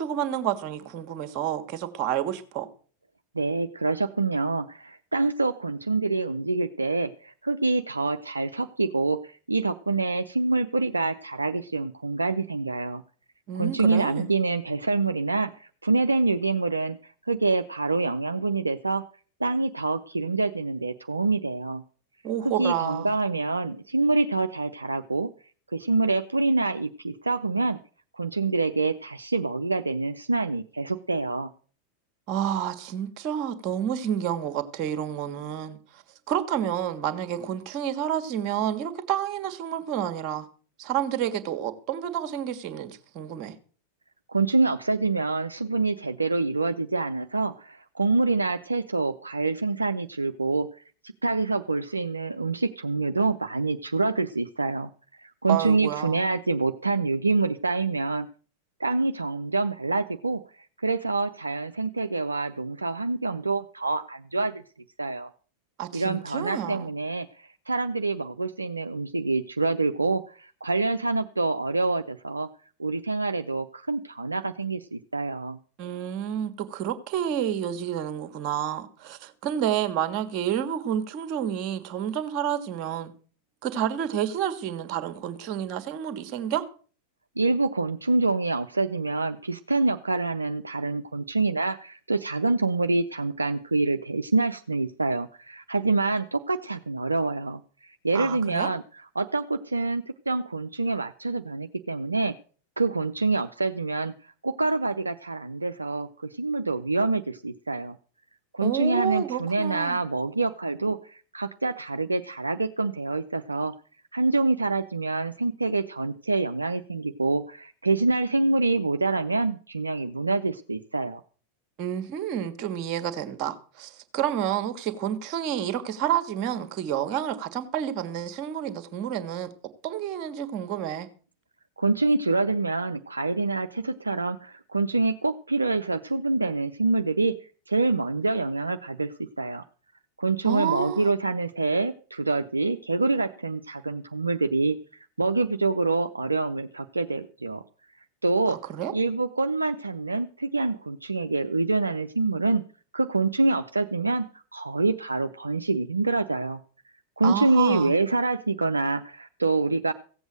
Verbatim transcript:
주고받는 과정이 궁금해서 계속 더 알고 싶어. 네, 그러셨군요. 땅속 곤충들이 움직일 때 흙이 더 잘 섞이고 이 덕분에 식물 뿌리가 자라기 쉬운 공간이 생겨요. 음, 곤충이 그래. 남기는 배설물이나 분해된 유기물은 흙에 바로 영양분이 돼서 땅이 더 기름져지는 데 도움이 돼요. 흙이 오호라. 건강하면 식물이 더 잘 자라고 그 식물의 뿌리나 잎이 썩으면 곤충들에게 다시 먹이가 되는 순환이 계속돼요. 아, 진짜 너무 신기한 것 같아, 이런 거는. 그렇다면, 만약에 곤충이 사라지면 이렇게 땅이나 식물뿐 아니라 사람들에게도 어떤 변화가 생길 수 있는지 궁금해. 곤충이 없어지면 수분이 제대로 이루어지지 않아서 곡물이나 채소, 과일 생산이 줄고 식탁에서 볼 수 있는 음식 종류도 많이 줄어들 수 있어요. 곤충이 아이고야. 분해하지 못한 유기물이 쌓이면 땅이 점점 말라지고 그래서 자연 생태계와 농사 환경도 더 안 좋아질 수 있어요. 아, 이런 진짜? 변화 때문에 사람들이 먹을 수 있는 음식이 줄어들고 관련 산업도 어려워져서 우리 생활에도 큰 변화가 생길 수 있어요. 음, 또 그렇게 이어지게 되는 거구나. 근데 만약에 일부 곤충종이 점점 사라지면 그 자리를 대신할 수 있는 다른 곤충이나 생물이 생겨? 일부 곤충종이 없어지면 비슷한 역할을 하는 다른 곤충이나 또 작은 동물이 잠깐 그 일을 대신할 수는 있어요. 하지만 똑같이 하긴 어려워요. 예를 아, 그래? 들면 어떤 꽃은 특정 곤충에 맞춰서 변했기 때문에 그 곤충이 없어지면 꽃가루 발이가 잘 안 돼서 그 식물도 위험해질 수 있어요. 곤충이 오, 하는 그렇구나. 분해나 먹이 역할도 각자 다르게 자라게끔 되어 있어서 한 종이 사라지면 생태계 전체에 영향이 생기고 대신할 생물이 모자라면 균형이 무너질 수도 있어요. 음흠, 좀 이해가 된다. 그러면 혹시 곤충이 이렇게 사라지면 그 영향을 가장 빨리 받는 식물이나 동물에는 어떤 게 있는지 궁금해. 곤충이 줄어들면 과일이나 채소처럼 곤충이 꼭 필요해서 수분되는 식물들이 제일 먼저 영향을 받을 수 있어요. 곤충을 먹이로 아, 사는 새, 두더지, 개구리 같은 작은 동물들이 먹이 부족으로 어려움을 겪게 되죠. 아, 또 그래? 일부 꽃만 찾는 특이한 곤충에게 의존하는 식물은 그 곤충이 없어지면 거의 바로 번식이 힘들어져요. 곤충이 아하. 왜 사라지거나 또 우리가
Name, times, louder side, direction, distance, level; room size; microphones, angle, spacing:
voice 1, 0.0-2.7 13.5-14.3 22.2-23.1 32.3-40.4 40.8-43.5 55.5-56.2 65.8-66.9 75.8-83.1 83.6-86.6 98.1-98.7 108.6-110.0 121.8-129.5 129.8-131.1 140.4-141.1 148.5-148.9 157.2-157.9, right 10 dB, 40° right, 1.6 m, -29 dB
voice 2, 3.3-13.0 13.5-17.0 17.3-19.0 19.4-21.8 22.6-25.3 25.7-27.8 28.1-31.5 44.3-50.7 51.2-54.9 55.2-58.3 58.8-60.4 60.8-64.6 65.0-65.3 65.9-67.3 67.7-72.5 72.8-75.6 87.4-97.6 98.0-98.8 99.2-102.4 102.8-104.1 104.4-108.0 108.5-113.7 114.1-121.2 131.8-137.3 137.7-139.6 140.2-144.8 145.2-147.6 148.2-148.6 148.9-152.6 152.9-154.3 154.5-156.6 157.2-159.9, right 3 dB, 80° right, 0.5 m, -26 dB
16.0 x 8.0 x 6.3 m
figure-of-eight pair, 90°, 0 cm